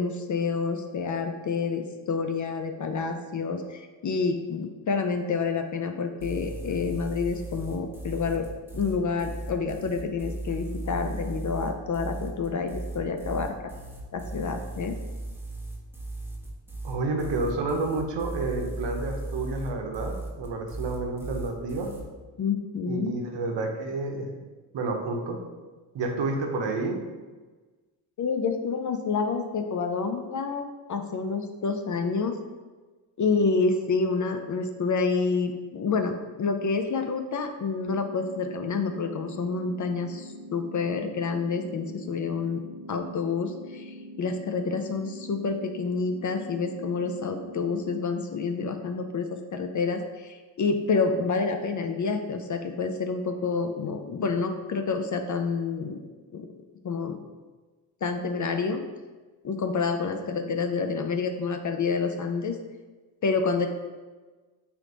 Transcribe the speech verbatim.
museos de arte, de historia, de palacios y claramente vale la pena porque eh, Madrid es como el lugar, un lugar obligatorio que tienes que visitar debido a toda la cultura y la historia que abarca la ciudad, ¿eh? Oye, me quedó sonando mucho el plan de Asturias, la verdad, me parece una buena alternativa Uh-huh. y de verdad que me lo apunto. ¿Ya estuviste por ahí? Sí, yo estuve en los lagos de Covadonga hace unos dos años y sí, una, estuve ahí, bueno, lo que es la ruta no la puedes hacer caminando porque como son montañas súper grandes, tienes que subir en un autobús y las carreteras son súper pequeñitas y ves cómo los autobuses van subiendo y bajando por esas carreteras. Y, pero vale la pena el viaje, o sea que puede ser un poco como, bueno, no creo que sea tan como tan temerario comparado con las carreteras de Latinoamérica como la cordillera de los Andes, pero cuando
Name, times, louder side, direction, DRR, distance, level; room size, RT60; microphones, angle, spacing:
voice 1, 0.0-8.5 8.7-13.5 14.1-15.0 22.4-23.1 28.2-32.4 33.2-42.6 42.9-56.0 56.3-56.5 56.8-57.2 58.0-58.8 59.4-62.6 63.2-63.7, left 4 dB, 40° left, 6 dB, 0.4 m, -28 dB
sound 1, 6.2-22.0, right 2 dB, 5° right, 1.2 m, -36 dB
voice 2, 16.8-21.9 22.9-24.4 24.7-25.4 25.9-27.0, right 3 dB, 60° right, 3 dB, 0.8 m, -30 dB
sound 2, 37.8-47.9, equal, 35° right, 1.0 m, -44 dB
3.2 x 3.2 x 3.8 m, 1.3 s
supercardioid pair, 50°, 49 cm